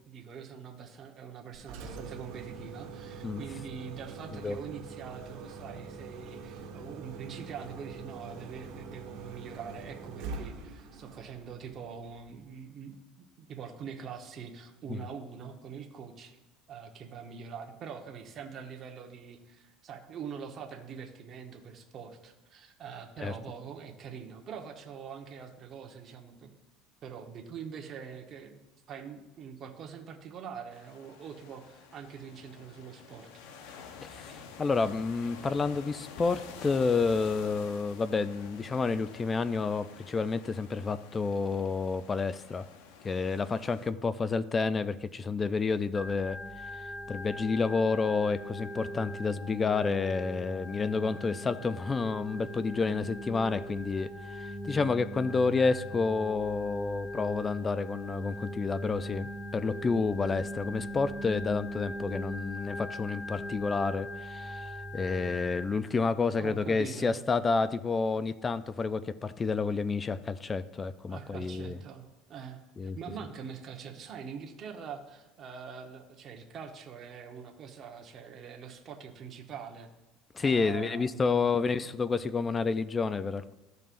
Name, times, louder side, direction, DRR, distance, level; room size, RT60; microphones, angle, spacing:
voice 1, 0.1-16.4 16.7-26.5 27.0-28.6 28.9-33.3 66.4-67.2 71.1-72.6 73.0-79.9 80.4-81.5, right 7 dB, 40° right, 2 dB, 1.0 m, -44 dB
Engine, 1.5-12.5, right 4 dB, 70° right, 1.3 m, -44 dB
sound 1, 30.7-43.9, left 6 dB, 80° left, 0.8 m, -49 dB
voice 2, 34.6-42.7 43.0-46.4 47.1-71.8 72.8-73.0 80.3-83.5, left 4 dB, 25° left, 14 dB, 0.4 m, -30 dB
Organ, 45.9-65.6, equal, 40° left, 1.6 m, -40 dB
13.5 x 5.4 x 2.6 m, 1.0 s
supercardioid pair, 110°, 0 cm